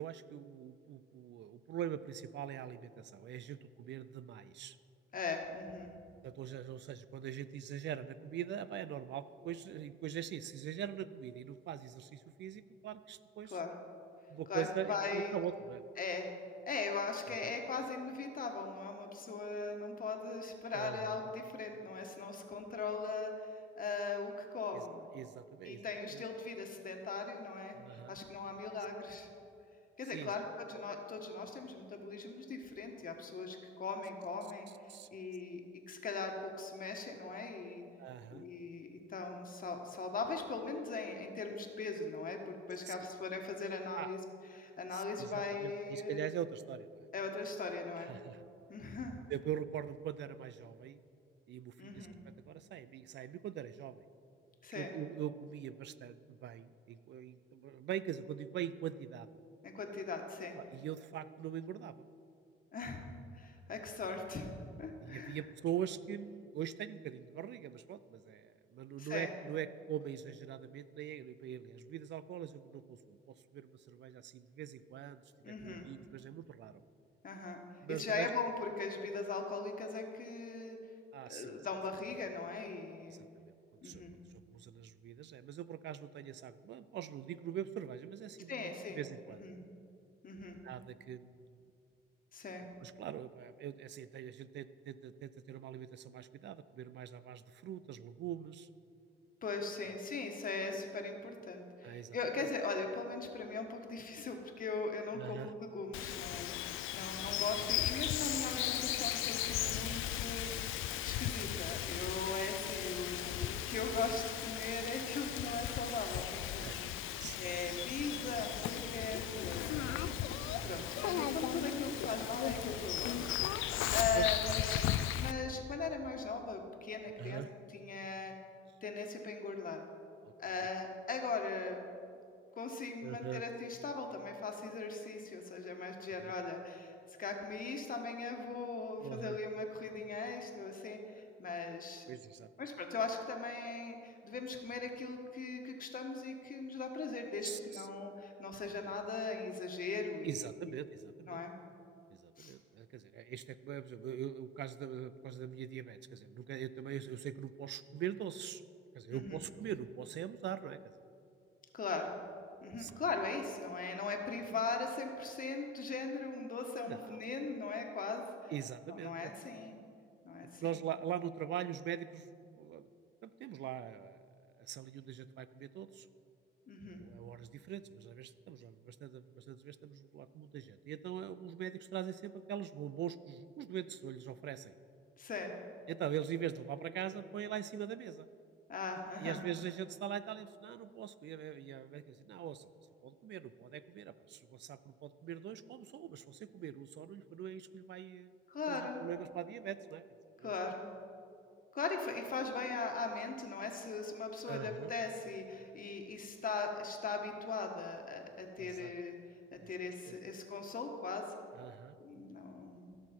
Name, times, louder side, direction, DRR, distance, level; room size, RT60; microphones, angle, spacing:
voice 1, 0.0-4.8 6.2-13.6 14.3-15.8 20.7-21.2 24.7-24.8 25.1-26.2 27.7-28.2 30.1-30.3 34.9-35.1 38.0-38.4 42.8-42.9 43.9-44.1 44.9-47.1 48.0-48.4 49.3-51.0 51.5-52.1 52.5-54.0 54.8-59.3 60.7-62.1 65.0-75.2 75.6-76.8 77.8-78.3 81.1-81.6 83.1-83.4 83.8-84.0 84.5-89.4 90.6-91.3 92.5-98.7 101.8-102.5 105.1-105.5 109.6-110.0 116.6-117.6 120.4-120.8 123.6-124.3 127.2-127.5 133.0-133.4 136.2-136.3 139.0-139.4 142.1-142.5 147.4-147.9 150.2-151.4 152.1-158.6 158.9-160.8 162.8-162.9 166.8-167.2 168.5-169.3 170.6-172.8 173.2-174.2 174.6-176.1 176.9-184.7 185.9-188.3 189.2-192.7 193.0-198.3 198.7-200.0 200.4-200.7 204.5-204.9 208.6-208.9 209.6-209.7 210.1-210.2 211.6-212.0, right 10 dB, 65° right, 16 dB, 0.4 m, -43 dB
voice 2, 5.1-5.9 13.5-13.7 14.5-15.3 16.0-16.3 16.6-25.1 25.6-29.3 30.0-34.7 35.1-35.6 35.9-37.8 38.3-44.2 44.5-46.2 47.1-48.1 48.7-49.2 51.8-52.2 54.6-54.9 59.6-60.6 62.7-63.0 63.3-65.3 69.0-69.3 75.4-75.9 77.2-77.6 77.9-80.8 81.3-83.2 83.8-84.2 88.5-89.6 90.2-90.6 92.3-92.7 99.4-116.8 117.4-120.1 120.6-123.3 123.9-127.4 127.7-128.3 128.8-129.8 130.4-131.8 132.6-142.1 142.6-150.7 151.3-151.5 152.4-152.5 159.1-159.4 161.7-162.1 162.6-168.5 168.9-169.8 170.2-170.7 176.7-177.0 185.2-185.5 188.7-189.4 198.5-199.0 200.4-200.9 201.7-209.2 209.5-211.3 212.0-213.0, left 4 dB, 45° left, 4 dB, 1.4 m, -40 dB
Bird vocalization bird call bird song, 105.9-125.3, left 12 dB, 85° left, 0.4 m, -37 dB
16.0 x 6.4 x 4.4 m, 2.4 s
cardioid pair, 90°, 20 cm